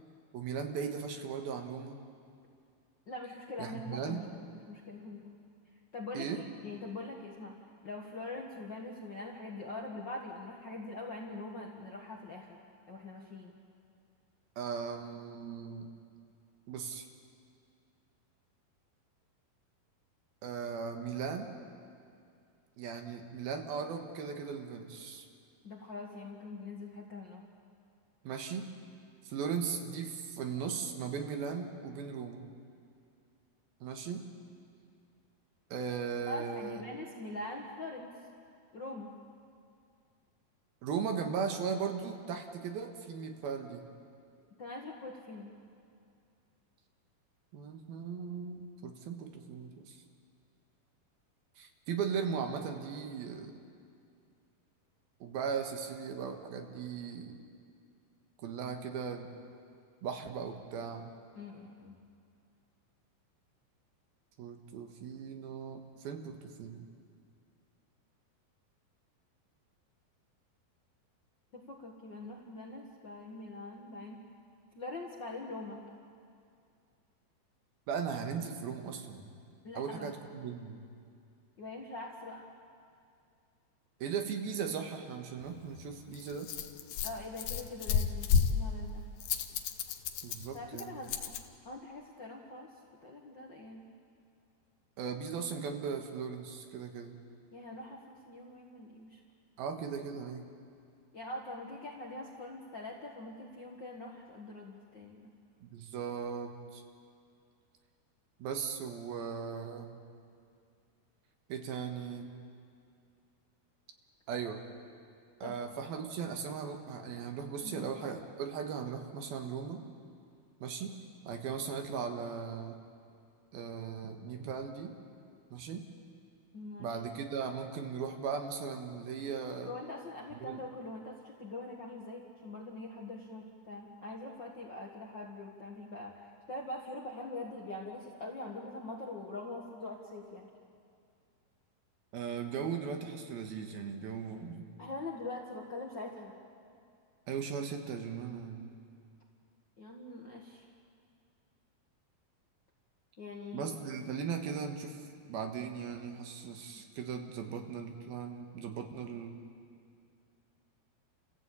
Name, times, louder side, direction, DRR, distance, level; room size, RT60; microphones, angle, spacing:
voice 1, 0.3-2.0 3.6-4.3 6.1-6.4 14.6-15.9 16.7-17.1 20.4-21.5 22.8-25.3 28.2-28.7 29.2-32.5 33.8-34.3 35.7-36.8 40.8-43.8 47.5-50.0 51.6-53.6 55.2-57.3 58.4-59.3 60.0-61.1 64.4-66.8 77.9-79.3 79.8-80.8 84.0-86.5 90.2-91.0 95.0-97.2 99.6-100.5 105.6-106.8 108.4-110.0 111.5-112.3 114.3-114.6 115.4-119.8 120.6-121.0 121.2-122.8 123.5-124.9 125.5-125.9 126.8-129.7 130.3-130.6 142.1-144.7 147.3-148.7 153.5-155.0 155.3-159.3, right 6 dB, 80° right, 4 dB, 3.4 m, -38 dB
voice 2, 3.1-4.3 4.7-5.3 5.9-7.5 7.8-12.6 12.9-13.6 25.6-27.4 36.3-38.1 38.7-39.1 44.6-45.5 61.3-62.0 71.5-74.2 74.7-75.8 79.6-80.1 81.6-82.4 87.0-89.0 90.5-91.3 91.6-92.7 93.0-93.9 97.5-99.2 101.1-105.3 115.4-115.5 117.6-117.9 126.5-126.9 129.6-140.5 144.8-146.3 149.8-150.7 153.2-153.7 156.8-156.9, left 2 dB, 50° left, -1 dB, 1.4 m, -43 dB
Rattle, 85.4-91.4, left 7 dB, 75° left, 2.7 m, -33 dB
30.0 x 15.0 x 8.5 m, 2.3 s
omnidirectional pair, 4.3 m